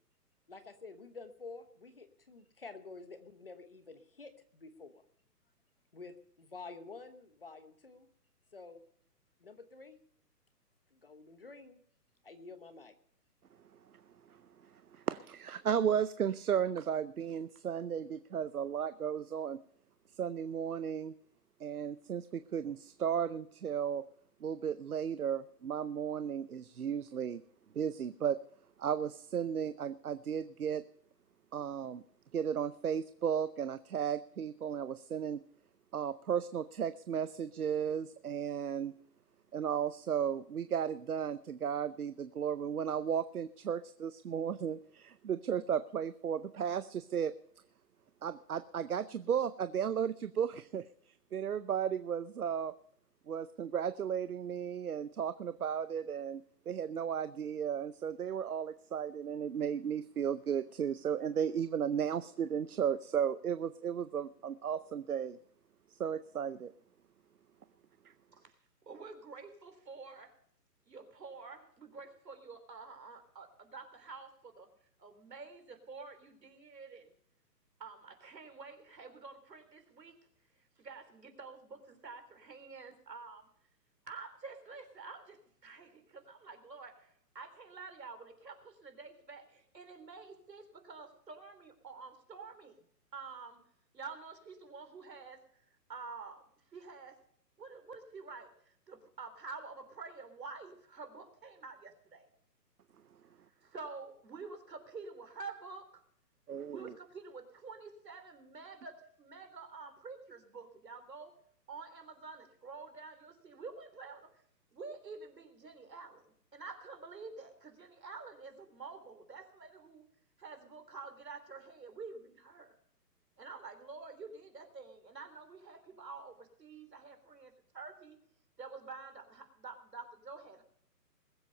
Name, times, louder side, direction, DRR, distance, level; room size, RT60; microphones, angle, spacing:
voice 1, 0.5-5.0 5.9-8.1 8.5-8.8 9.4-10.0 10.9-11.8 12.2-12.9, left 4 dB, 35° left, 9 dB, 1.1 m, -50 dB
voice 2, 14.9-19.6 20.2-21.1 21.6-24.0 24.4-27.4 27.7-28.4 28.8-30.8 31.5-32.0 32.3-35.4 35.9-38.9 39.5-47.3 48.2-52.7 53.3-65.4 65.9-66.7 106.5-106.9, right 8 dB, 60° right, 13 dB, 0.7 m, -34 dB
voice 3, 68.9-70.3 70.9-74.7 75.0-77.1 77.8-80.2 80.8-83.5 84.1-92.8 93.1-93.6 93.9-95.6 95.9-97.2 97.6-102.3 103.6-106.0 106.7-111.3 111.7-114.4 114.7-120.0 120.4-122.7 123.4-128.2 128.6-130.6, right 4 dB, 80° right, 8 dB, 3.7 m, -49 dB
21.0 x 8.1 x 5.5 m, 0.65 s
hypercardioid pair, 180°, 49 cm